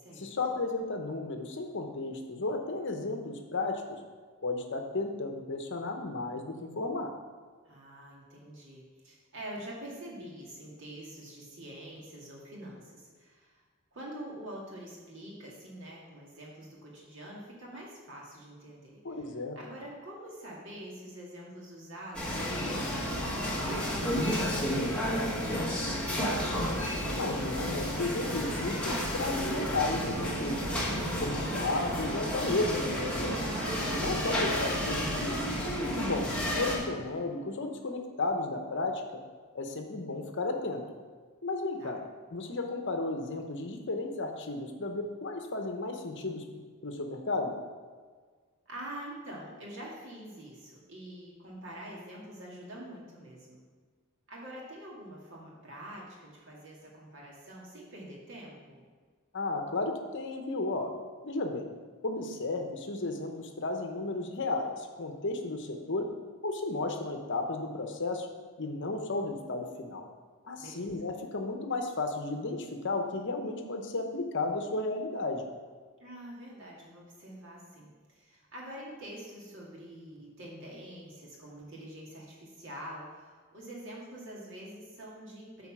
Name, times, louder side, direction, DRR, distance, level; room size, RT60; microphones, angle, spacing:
voice 1, 0.2-4.0 4.4-7.1 19.0-19.6 27.2-30.6 31.2-33.5 33.9-35.5 35.9-39.0 39.5-40.8 41.4-42.0 42.3-46.4 46.8-47.5 59.3-60.9 61.2-61.7 62.0-66.1 66.4-68.3 68.6-70.0 70.4-75.5, left 2 dB, 55° left, 4 dB, 0.8 m, -33 dB
voice 2, 7.7-13.6 13.9-19.0 19.6-26.5 36.0-36.3 41.8-41.9 48.7-53.6 54.3-58.8 70.6-70.9 76.0-85.7, right 1 dB, 60° right, -4 dB, 2.1 m, -46 dB
sound 1, 22.1-36.8, equal, 5° left, 1.2 m, -31 dB
sound 2, 29.7-35.1, right 3 dB, 40° right, 0.5 m, -41 dB
8.7 x 4.1 x 6.0 m, 1.5 s
head